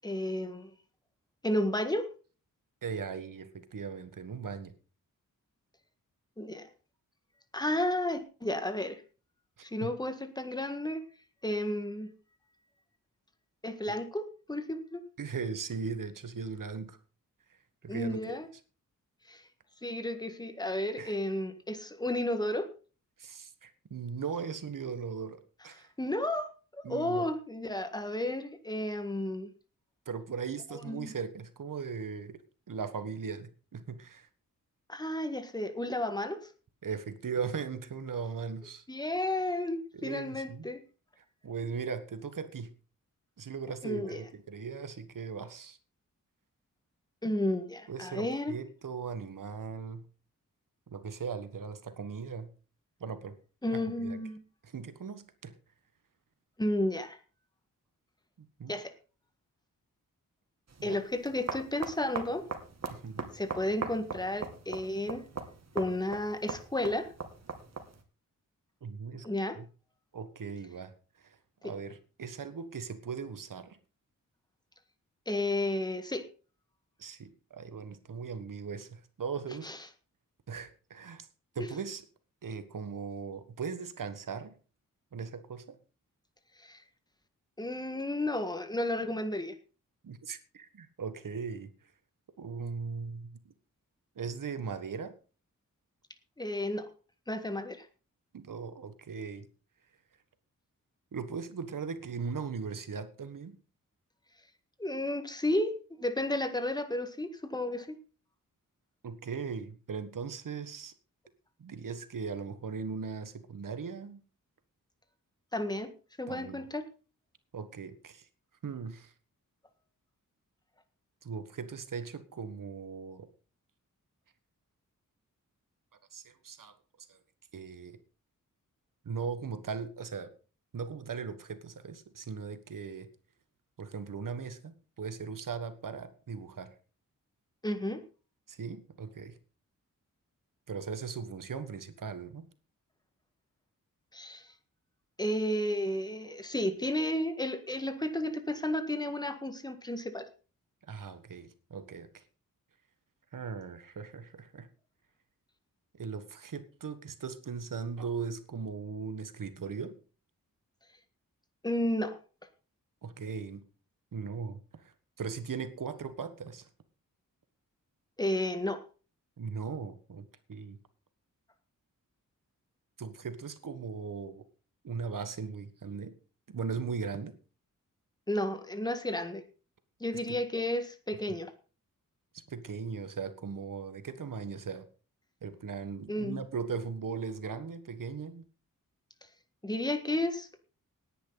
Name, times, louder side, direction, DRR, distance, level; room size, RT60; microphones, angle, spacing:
voice 1, 0.0-0.7 1.4-2.1 6.4-6.7 7.5-9.0 9.6-11.0 11.4-12.1 13.6-15.0 17.9-18.5 19.3-19.4 19.8-22.7 26.0-29.5 30.8-31.1 34.9-36.4 38.9-40.8 43.8-44.2 47.2-48.6 53.6-54.4 56.6-57.2 58.7-58.9 60.8-62.4 63.3-65.2 65.8-67.1 69.2-69.6 75.3-76.3 79.6-79.8 81.6-81.7 86.6-86.8 87.6-89.6 96.4-96.9 97.3-97.9 104.8-105.7 106.0-108.0 115.5-115.9 116.2-116.8 137.6-138.0 144.1-144.4 145.2-150.2 161.6-162.2 168.2-168.8 178.3-179.4 180.0-181.5 186.1-186.4 189.6-190.5, left 1 dB, 10° left, 9 dB, 1.7 m, -32 dB
voice 2, 2.8-4.7 9.6-9.9 15.2-17.0 17.8-18.4 21.0-21.2 23.2-25.9 26.8-27.3 30.1-32.4 32.7-34.3 36.8-38.8 39.9-40.7 41.2-42.7 43.4-45.8 47.9-50.0 50.9-52.5 53.0-53.4 53.7-54.2 54.6-55.6 58.4-58.8 60.8-61.0 62.9-63.3 68.8-69.3 69.6-69.7 70.1-71.4 71.6-73.8 77.0-79.7 80.5-81.3 81.5-82.0 82.4-84.5 85.1-85.8 90.0-91.7 92.4-93.5 94.1-95.2 98.3-99.5 101.1-103.6 109.0-110.9 111.6-114.2 116.3-116.7 117.5-118.2 118.6-119.1 121.2-123.3 126.1-126.7 127.1-127.2 127.5-128.0 129.0-130.3 130.7-133.1 133.8-136.7 138.5-139.4 140.7-142.5 150.9-152.2 153.3-154.7 155.9-160.0 163.0-163.6 164.1-164.9 165.2-166.7 169.4-170.8 173.0-174.4 174.8-176.1 176.5-177.3 180.3-180.4 181.3-181.4 182.5-184.9 185.4-188.5, right 6 dB, 70° right, 11 dB, 1.5 m, -38 dB
sound 1, 60.7-68.0, right 4 dB, 50° right, 2.3 m, -41 dB
18.5 x 10.0 x 4.0 m, 0.36 s
wide cardioid pair, 155°, 33 cm